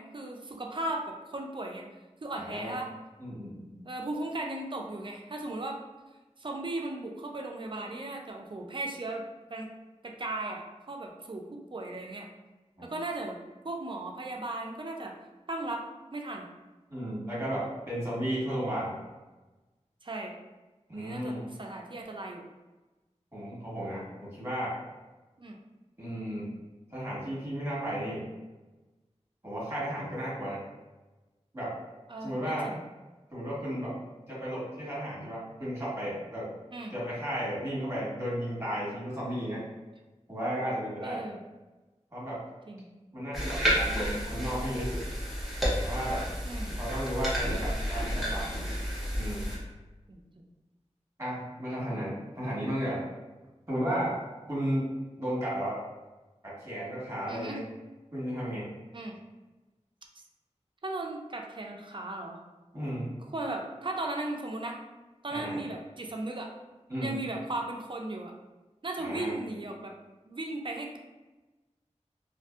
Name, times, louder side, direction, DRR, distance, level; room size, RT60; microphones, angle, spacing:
voice 1, 0.0-1.8 2.2-2.9 3.9-5.8 6.4-9.2 9.5-9.7 10.0-12.3 12.8-13.4 13.6-15.1 15.5-15.8 16.1-16.5 20.0-20.4 20.9-22.4 25.4-25.6 32.1-32.8 36.7-36.9 41.0-41.4 42.7-42.9 46.5-46.7 50.1-50.2 57.3-57.6 58.9-59.2 60.8-62.4 63.3-64.8 65.2-66.5 67.0-68.3 68.8-69.9 70.3-71.0, right 2 dB, 45° right, 1 dB, 0.4 m, -36 dB
voice 2, 2.4-2.8 3.2-3.8 12.8-12.9 16.9-18.9 20.9-21.5 23.3-24.8 26.0-26.5 26.9-28.3 29.4-30.6 31.5-31.8 32.2-32.7 33.3-34.0 34.3-36.5 36.9-39.7 40.3-41.2 42.1-42.4 43.1-45.0 45.8-46.3 46.7-48.6 49.1-49.5 51.2-53.0 53.7-54.2 54.5-54.9 55.2-55.8 56.4-57.6 58.1-58.7 62.7-63.1 65.3-65.6 66.9-67.2 69.0-69.4, equal, 25° right, -8 dB, 1.3 m, -34 dB
sound 1, 43.3-49.6, equal, ahead, 0.9 m, -31 dB
2.5 x 2.5 x 2.4 m, 1.2 s
wide cardioid pair, 50°, 12 cm